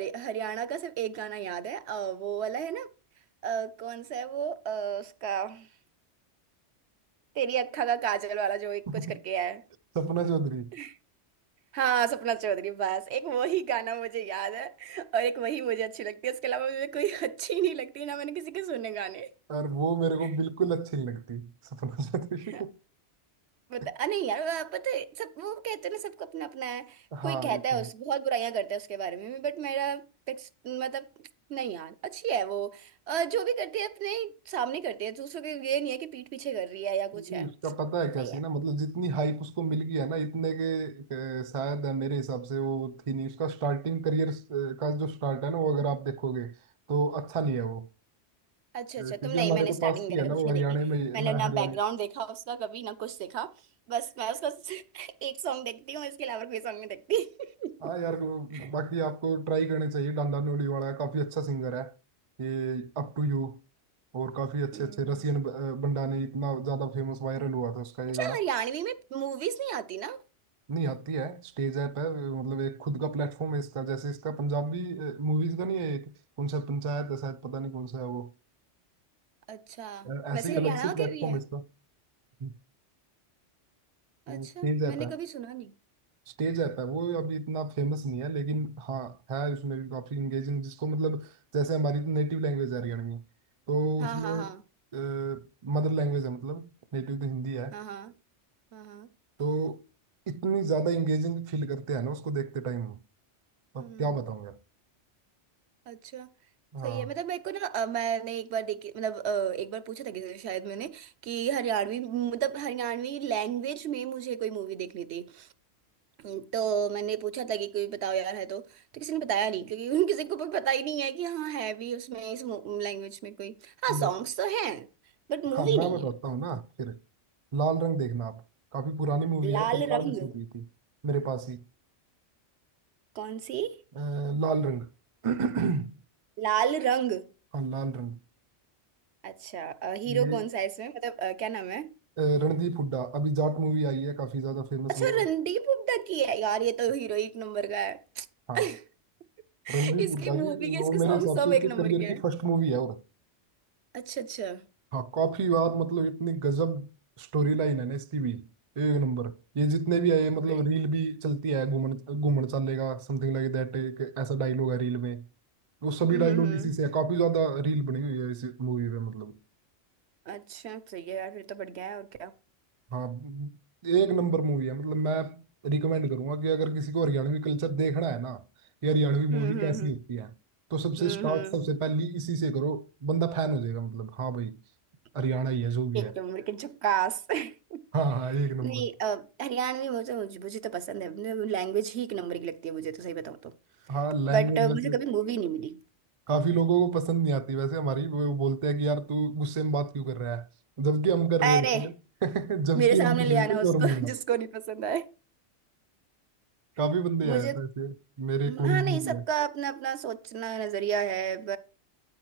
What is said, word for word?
हरियाणा का सिर्फ एक गाना याद है, अ, वो वाला है ना, अ, कौन सा है वो, अ, उसका तेरी अक्खा का काजल वाला जो एक कुछ करके है। सपना चौधरी। हाँ सपना चौधरी, बस एक वही गाना मुझे याद है, और एक वही मुझे अच्छी लगती है, उसके अलावा मुझे कोई अच्छी नहीं लगती, ना मैंने किसी के सुने गाने। और वो मेरे को बिल्कुल अच्छी नहीं लगती, सपना चौधरी। पता अ, नहीं यार, वो पता है सब वो कहते हैं ना, सबको अपना अपना है। कोई हाँ ये कहता तो है है। उस बहुत बुराइयां करता है उसके बारे में, बट मेरा टेक्स मतलब नहीं यार, अच्छी है वो। अ, जो भी करती है अपने सामने करती है, दूसरों के ये नहीं है कि पीठ पीछे कर रही है या कुछ नहीं है। उसका पता है सही कैसे है। ना, मतलब जितनी हाइप उसको मिल गई है ना, इतने के, के शायद मेरे हिसाब से वो थी नहीं। उसका स्टार्टिंग करियर का जो स्टार्ट है ना, वो अगर आप देखोगे तो अच्छा नहीं है वो। अच्छा अ, अच्छा, तुम क्योंकि नहीं, हमारे मैंने तो पास स्टार्टिंग की है वगैरह ना कुछ वो, नहीं देखी। हरियाणा में। मैंने मैं ना हरियाणा। बैकग्राउंड देखा उसका कभी, ना कुछ देखा। बस मैं उसका एक सॉन्ग देखती हूँ, इसके अलावा कोई सॉन्ग नहीं देखती। हाँ यार वो- बाकी आपको ट्राई करने चाहिए, डांडा न्योली वाला काफी अच्छा सिंगर है ये, अप टू यू। और काफी अच्छे अच्छे हम्म। रसियन ब- अ, बंडा ने इतना ज्यादा फेमस वायरल हुआ था उसका ये अच्छा, गाना। हरियाणवी में मूवीज नहीं आती ना? नहीं आती है, स्टेज ऐप है, मतलब एक खुद का प्लेटफॉर्म है इसका, जैसे इसका पंजाबी मूवीज का नहीं है एक, कौन सा पंचायत है शायद, पता नहीं कौन सा है वो। अच्छा। अ, ऐसे वैसे ही अलग से हरियाणा के भी प्लेटफॉर्म है है? इसका। अच्छा, स्टेज ऐप मैंने है। कभी सुना नहीं। स्टेज ऐप है वो, अभी इतना फेमस नहीं है लेकिन हाँ है, उसमें भी काफी इंगेजिंग, जिसको मतलब जैसे हमारी नेटिव लैंग्वेज है हरियाणवी, तो हाँ हाँ उसमें हाँ मदर लैंग्वेज है, मतलब नेटिव तो हिंदी है। हाँ हाँ हाँ हाँ। तो इतनी ज्यादा इंगेजिंग फील करते हैं ना उसको देखते टाइम, अब क्या हम्म। बताऊं यार। अच्छा। सही है, हाँ मतलब मेरे को ना, अ, मैंने एक बार देखी, मतलब अ, एक बार पूछा था किसी से शायद मैंने, कि हरियाणवी, मतलब हरियाणवी लैंग्वेज में मुझे कोई मूवी देखनी थी। तो मैंने पूछा था कि कोई बताओ यार है तो तो किसी ने बताया नहीं, क्योंकि उन किसी को पता ही नहीं है कि हाँ है भी उसमें इस लैंग्वेज में कोई। हाँ मैं सॉन्ग्स तो हैं, बट हाँ मूवी मैं नहीं है। बताता हूँ ना फिर। लाल रंग देखना आप, काफी पुरानी मूवी है, लाल पंजाब में रंग? शूट हुई थी, मेरे पास ही। कौन सी? अ, लाल रंग। लाल रंग? हाँ लाल रंग। अच्छा, हीरो ये कौन सा है इसमें, मतलब अ, क्या नाम है? अ, रणदीप हुड्डा, अभी जाट मूवी आई है, काफी ज्यादा फेमस अच्छा, वो। रणदीप हुड्डा की है यार, ये तो हीरो एक नंबर का है। हाँ रणदीप इसकी हुड्डा की, मूवी के, वो इसके मेरे सॉन्ग हिसाब से सब एक उसके नंबर करियर के की हैं। फर्स्ट मूवी है। और अच्छा अच्छा। हाँ काफी बार, मतलब इतनी गजब स्टोरी लाइन है ना इसकी भी, एक नंबर। ये जितने भी है, मतलब रील भी चलती है, घूमन घूमन चलेगा समथिंग लाइक दैट, ऐसा डायलॉग है रील में। वो सभी हम्म हम्म डायलॉग इसी हम्म। से है, काफी ज्यादा रील बनी हुई है इस मूवी पे मतलब। अच्छा सही है यार, फिर तो बढ़ गया है, और क्या। हाँ एक नंबर मूवी है, मतलब मैं रिकमेंड करूंगा कि अगर किसी को हरियाणवी कल्चर देखना है ना, कि हरियाणवी मूवी हम्म हम्म कैसी हम्म होती है, तो सबसे हम्म स्टार्ट हम्म। सबसे पहली इसी से करो। बंदा फैन हो जाएगा, मतलब हाँ भाई हरियाणा ही है जो भी है। एक नंबर के झक्कास। हाँ हाँ एक नंबर। नहीं, अ, हरियाणवी मुझे मुझे मुझे तो पसंद है, लैंग्वेज ही एक नंबर की लगती है मुझे तो, सही बताऊँ तो। हाँ बट लैंग्वेज मुझे वैसे कभी मूवी नहीं मिली। काफी लोगों को पसंद नहीं आती वैसे हमारी, वो बोलते हैं कि यार तू गुस्से में बात क्यों कर रहा है, जबकि हम कर रहे अरे, होते हैं। मेरे जबकि हम सामने ले बिल्कुल आना उसको नॉर्मल है। जिसको नहीं पसंद आए। काफी बंदे हैं मुझे, ऐसे, मेरे हाँ कॉलेज में नहीं, भी है। सबका अपना अपना सोचना नजरिया है।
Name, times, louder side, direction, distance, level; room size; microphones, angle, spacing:
voice 1, 0.0-2.9 3.4-5.7 7.4-9.6 10.8-10.9 11.7-19.3 22.5-22.6 23.7-31.0 31.5-37.5 38.2-38.4 48.7-50.8 51.1-53.5 53.9-57.7 64.7-65.3 68.1-70.2 79.5-81.4 84.3-85.7 94.0-94.6 97.7-98.1 98.7-99.1 103.8-104.2 105.9-106.3 106.8-115.5 116.2-118.7 118.9-124.9 125.3-126.0 129.4-130.3 133.2-133.8 136.4-137.3 139.2-141.9 144.9-148.3 148.5-148.8 149.7-152.2 153.9-154.7 160.5-160.6 166.1-166.7 170.3-172.3 179.3-179.9 181.0-181.6 185.9-187.8 188.6-193.5 194.3-195.8 201.4-201.9 202.7-205.1 207.2-207.6 208.5-211.6, right 9 dB, 70° right, 0.9 m, -31 dB
voice 2, 8.9-9.2 10.0-10.7 19.5-22.7 23.8-23.9 27.1-27.6 37.2-46.5 46.9-47.9 49.0-51.8 57.8-61.9 62.4-63.6 64.1-68.4 70.7-78.3 80.0-81.6 82.4-82.5 84.3-85.1 86.4-93.2 93.7-94.5 94.9-97.7 99.4-99.8 100.3-103.0 103.7-104.6 106.7-107.1 123.9-124.1 125.5-127.0 127.5-128.4 128.7-130.6 131.0-131.6 134.0-134.9 135.2-135.9 137.5-138.2 140.1-140.4 142.2-145.3 148.5-148.7 149.7-153.0 154.9-158.5 158.8-165.2 165.8-169.4 172.9-173.6 173.8-178.4 178.8-180.3 180.7-184.6 185.1-186.1 187.9-188.8 193.9-195.0 196.3-200.5 200.8-201.9 202.2-204.1 206.8-209.2, right 5 dB, 45° right, 0.4 m, -29 dB
8.8 x 8.8 x 3.0 m
omnidirectional pair, 1.2 m